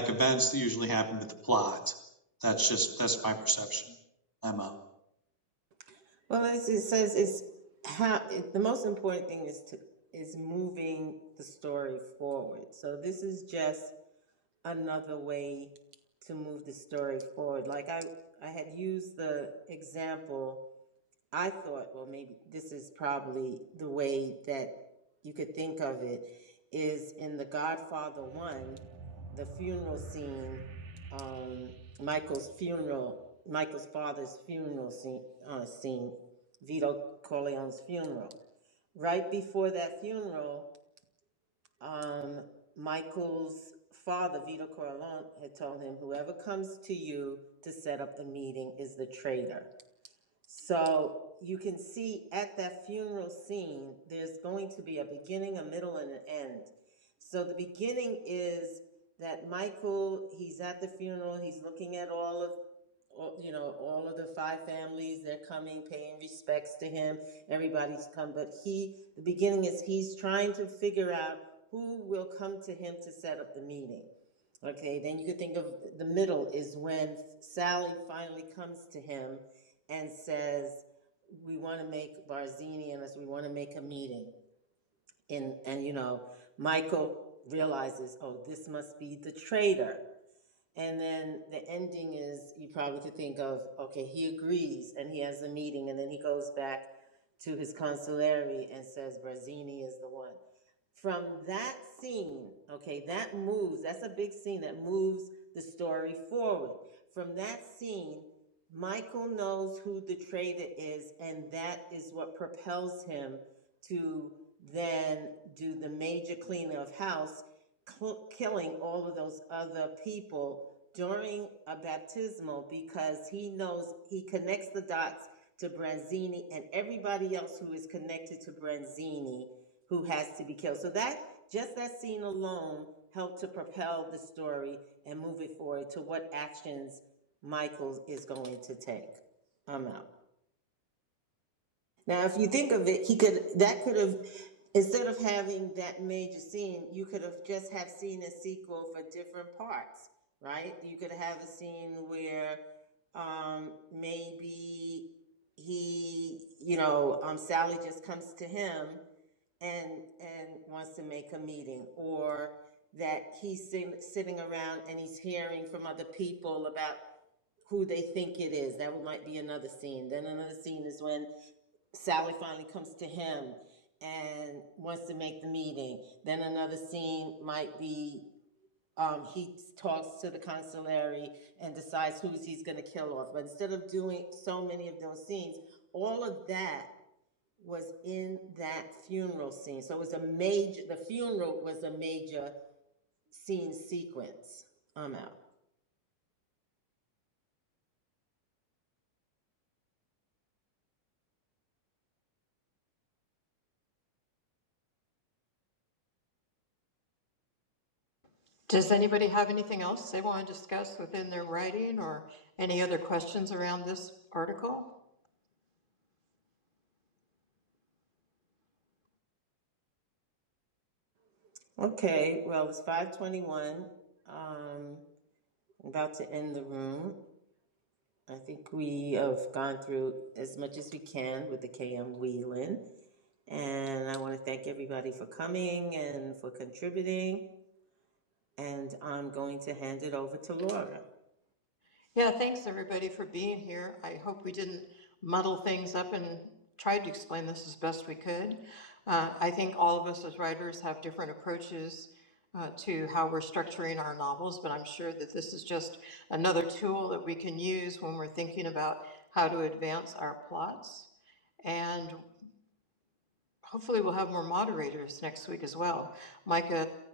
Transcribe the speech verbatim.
events that usually happen at the plot. That's just, that's my perception. Emma. Well, as it says, it's how, it, the most important thing is to, is moving the story forward. So this is just another way to move the story forward. Like I, I had used the example, I thought, well, maybe this is probably the way that you could think of it, is in The Godfather one, the funeral scene, um, Michael's funeral, Michael's father's funeral scene, uh, scene, Vito Corleone's funeral. Right before that funeral, um, Michael's father, Vito Corleone, had told him, whoever comes to you to set up a meeting is the traitor. So you can see at that funeral scene, there's going to be a beginning, a middle, and an end. So the beginning is that Michael, he's at the funeral, he's looking at all of, you know, all of the five families, they're coming, paying respects to him, everybody's come, but he, the beginning is he's trying to figure out who will come to him to set up the meeting. Okay, then you could think of the middle is when Sally finally comes to him and says, we want to make Barzini and us, we want to make a meeting. And, and, you know, Michael realizes, oh, this must be the traitor. And then the ending is, you probably could think of, okay, he agrees and he has a meeting, and then he goes back to his consigliere and says, Barzini is the one. From that scene, okay, that moves, that's a big scene that moves the story forward. From that scene, Michael knows who the traitor is, and that is what propels him to then do the major cleaning of house, killing all of those other people during a baptismal, because he knows, he connects the dots to Barzini and everybody else who is connected to Barzini who has to be killed. So that, just that scene alone helped to propel the story and move it forward to what actions Michael is going to take. I'm out. Now, if you think of it, he could, that could have, instead of having that major scene, you could have just have seen a sequel for different parts, right? You could have a scene where um, maybe he, you know, um, Sally just comes to him and and wants to make a meeting, or that he's sitting, sitting around and he's hearing from other people about who they think it is. That might be another scene. Then another scene is when Sally finally comes to him and wants to make the meeting. Then another scene might be um, he talks to the consigliere and decides who he's going to kill off. But instead of doing so many of those scenes, all of that was in that funeral scene. So it was a major, the funeral was a major scene sequence. I'm out. Does anybody have anything else they want to discuss within their writing, or any other questions around this article? Okay, well, it's five twenty-one. Um, I'm about to end the room. I think we have gone through as much as we can with the K M Whelan. And I want to thank everybody for coming and for contributing. And I'm going to hand it over to Laura. Yeah, thanks everybody for being here. I hope we didn't muddle things up and tried to explain this as best we could. Uh, I think all of us as writers have different approaches uh, to how we're structuring our novels, but I'm sure that this is just another tool that we can use when we're thinking about how to advance our plots. And hopefully we'll have more moderators next week as well. Micah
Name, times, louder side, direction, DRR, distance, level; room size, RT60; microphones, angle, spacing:
voice 1, 0.0-1.9 2.4-3.8 4.4-4.7, right 2 dB, 5° left, 5 dB, 2.1 m, -29 dB
voice 2, 6.3-7.4 7.8-9.8 10.1-13.8 14.6-15.7 16.2-18.1 18.4-20.6 21.3-24.7 25.2-28.8 29.3-30.6 31.1-31.7 32.0-33.1 33.5-36.1 36.6-37.0 37.2-38.3 39.0-40.6 41.8-42.4 42.8-43.5 44.1-47.4 47.6-49.7 50.5-51.1 51.4-56.6 57.3-58.7 59.2-62.5 63.1-68.9 69.2-71.4 71.7-74.0 74.6-79.4 79.9-80.7 81.3-84.3 85.3-87.1 87.4-90.0 90.8-96.8 97.4-100.4 101.0-105.2 105.5-106.8 107.2-108.2 108.7-113.4 113.8-114.3 114.6-117.3 117.9-120.6 120.9-125.1 125.6-129.5 129.9-131.2 131.5-132.9 133.1-134.8 135.1-136.9 137.4-139.1 139.7-140.0 142.1-149.9 150.4-152.6 153.1-155.0 155.6-159.0 159.6-162.5 162.9-167.0 167.7-171.5 171.9-173.5 174.0-178.2 179.0-179.5 179.8-185.6 185.9-186.8 187.6-192.5 193.5-194.6 195.0-195.3 221.8-223.9 224.3-225.0 225.8-227.1 228.3-232.8 233.5-237.4 238.6-241.0, right 4 dB, 50° right, 8 dB, 2.7 m, -35 dB
sound 1, 28.2-33.2, right 4 dB, 75° right, 3.2 m, -47 dB
voice 3, 208.7-214.8 242.1-246.4 246.8-252.1 252.5-261.0 261.6-262.5 263.6-266.8, left 2 dB, 25° left, 5 dB, 1.1 m, -33 dB
30.0 x 28.5 x 6.2 m, 0.79 s
omnidirectional pair, 3.6 m